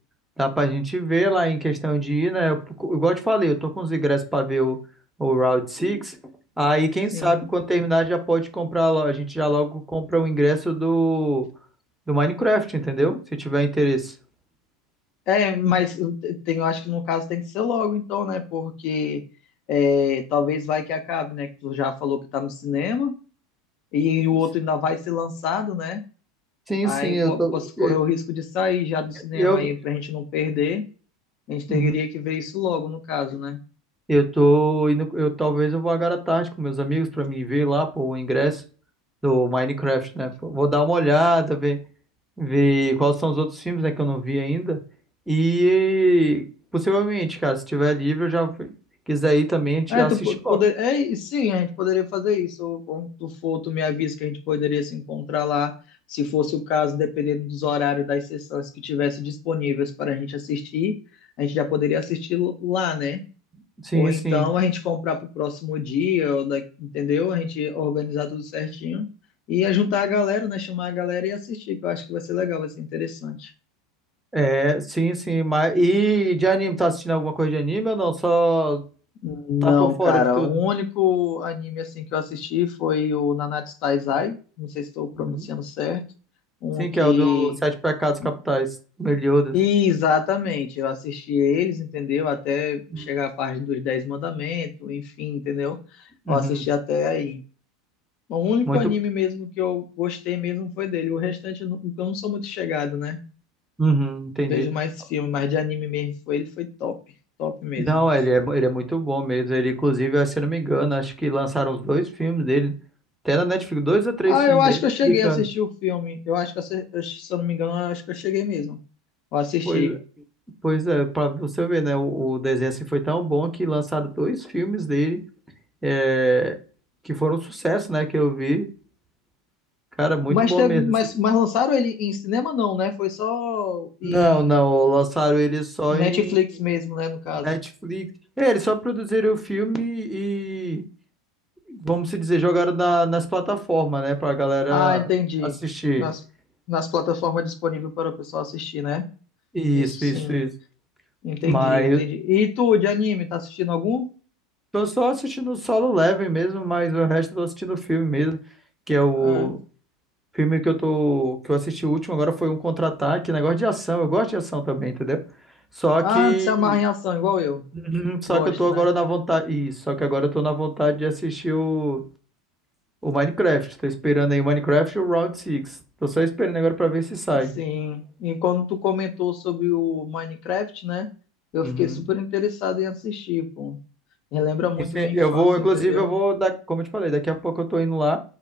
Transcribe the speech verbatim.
Dá pra gente ver lá em questão de ir, né? Eu- igual eu te falei, eu tô com os ingressos pra ver o, o Round Six. Aí, quem sabe, Sim. quando terminar, já pode comprar, lo- a gente já logo compra o ingresso do, do Minecraft, entendeu? Se tiver interesse. É, mas eu te- tenho, eu acho que no caso tem que ser logo, então, né? Porque é, talvez vai que acabe, né? Que tu já falou que tá no cinema e o outro ainda vai ser lançado, né? Sim, sim, Aí eu po- tô. posso correr o risco de sair já do cinema Eu, aí pra gente não perder. A gente teria que ver isso logo, no caso, né? eu tô indo, eu talvez eu vou agora à tarde com meus amigos para me ver lá pô, o ingresso do Minecraft, né? Pô, vou dar uma olhada, ver, ver quais são os outros filmes, né, que eu não vi ainda. E possivelmente, cara, se tiver livre, eu já quiser ir também, a gente É, já tu po- assiste logo. poder, é, e sim, a gente poderia fazer isso. Ou quando tu for, tu me avisa que a gente poderia se encontrar lá, se fosse o caso, dependendo dos horários das sessões que tivessem disponíveis para a gente assistir, a gente já poderia assistir lá, né? Ou Sim, sim. então a gente comprar para o próximo dia, ou da- entendeu? A gente organizar tudo certinho e juntar a galera, né? Chamar a galera e assistir, que eu acho que vai ser legal, vai ser interessante. É, sim, sim. Mas, e de anime, tá assistindo alguma coisa de anime ou não? Só tá por Não, fora de cara, o tudo? único anime assim que eu assisti foi o Nanatsu Taizai, não sei se estou Uhum. pronunciando certo, um Sim, que é o do que Sete Pecados Capitais, Meliodas. exatamente, eu assisti eles, entendeu? Até chegar a parte dos Dez Mandamentos, enfim, entendeu? Eu Uhum. assisti até aí. O único Muito. anime mesmo que eu gostei mesmo foi dele. O restante eu não, eu não sou muito chegado, né? Uhum, entendi. Vejo mais filme, mas de anime mesmo foi ele foi top, top mesmo. Não, ele é, ele é muito bom mesmo. Ele, inclusive, se eu não me engano, acho que lançaram os dois filmes dele. Até na Netflix, dois ou três Ah, eu filmes acho dele que eu cheguei a explicando. assistir o filme. Eu acho que, eu assi- eu- se eu não me engano, eu acho que eu cheguei mesmo. Eu Pois, assisti. pois é, pra você ver, né? O, o desenho assim, foi tão bom que lançaram dois filmes dele, é, que foram um sucesso, né? Que eu vi. Cara, muito Mas, bom teve, mesmo, mas, assim. mas lançaram ele em cinema, não, né? Foi só Não, em não, lançaram ele só em Netflix mesmo, né? No caso. Netflix. É, eles só produziram o filme, vamos se dizer, jogaram na- nas plataformas, né, pra Ah, galera entendi. assistir. Nas, nas plataformas disponíveis para o pessoal assistir, né? Isso Isso, isso, sim. isso. Entendi, Mas entendi. E tu, de anime, tá assistindo algum? tô só assistindo o Solo Leveling mesmo, mas o resto eu tô assistindo o filme mesmo, que é Ah, o filme que eu tô, que eu assisti o último, agora foi um Contra-Ataque, negócio de ação, eu gosto de ação também, entendeu? Só ah, tu se amarra que, em ação, igual eu. uhum, só que eu tô Gosto, agora né? na vontade, isso, só que agora eu tô na vontade de assistir o, o Minecraft, tô esperando aí o Minecraft e o Round Six. Tô só esperando agora pra ver se sai. Sim, e quando tu comentou sobre o Minecraft, né? Eu fiquei Uhum. super interessado em assistir, pô. Me lembra E muito se- minha Eu vou, infância, inclusive, eu entendeu? vou, dar, como eu te falei, daqui a pouco eu tô indo lá.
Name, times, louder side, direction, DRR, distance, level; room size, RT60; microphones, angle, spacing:
voice 1, 0.4-4.8 5.2-6.2 6.6-11.5 12.1-14.1 26.7-28.0 29.3-29.7 31.7-32.0 34.1-38.6 39.2-41.8 42.4-44.8 45.3-46.4 46.7-48.7 49.1-50.1 50.5-50.6 63.8-64.5 74.3-78.8 79.6-80.6 85.3-85.5 86.8-89.5 92.9-93.1 96.3-96.6 98.7-98.8 103.8-104.7 107.8-112.7 113.2-115.4 119.7-120.0 120.6-125.2 125.8-126.6 127.0-128.7 130.0-130.8 134.0-136.4 137.4-138.1 138.4-140.8 141.7-145.1 145.6-146.1 149.5-150.5 151.4-152.0 154.7-158.4 158.9-159.6 160.3-165.2 165.8-166.7 167.9-172.0 173.0-175.8 176.0-177.5 181.6-182.0 184.9-188.2, right 1 dB, 5° right, 6 dB, 0.5 m, -22 dB
voice 2, 15.3-19.2 19.7-23.1 23.9-26.0 26.8-30.9 31.5-33.6 49.9-55.7 56.1-61.0 61.4-63.2 63.9-69.1 69.5-73.5 79.2-86.0 86.6-87.6 88.2-88.3 89.5-95.8 96.3-97.4 98.3-103.2 104.5-107.0 107.4-108.1 114.3-118.8 119.3-119.9 130.3-134.5 135.9-137.6 144.7-145.6 146.0-146.2 146.7-149.1 149.7-150.4 151.2-154.1 159.2-159.5 166.0-167.6 168.3-168.9 177.6-181.1 181.5-183.8 184.3-186.1, left 7 dB, 45° left, 7 dB, 0.3 m, -24 dB
2.7 x 2.1 x 2.5 m, 0.37 s
hypercardioid pair, 85°, 2 cm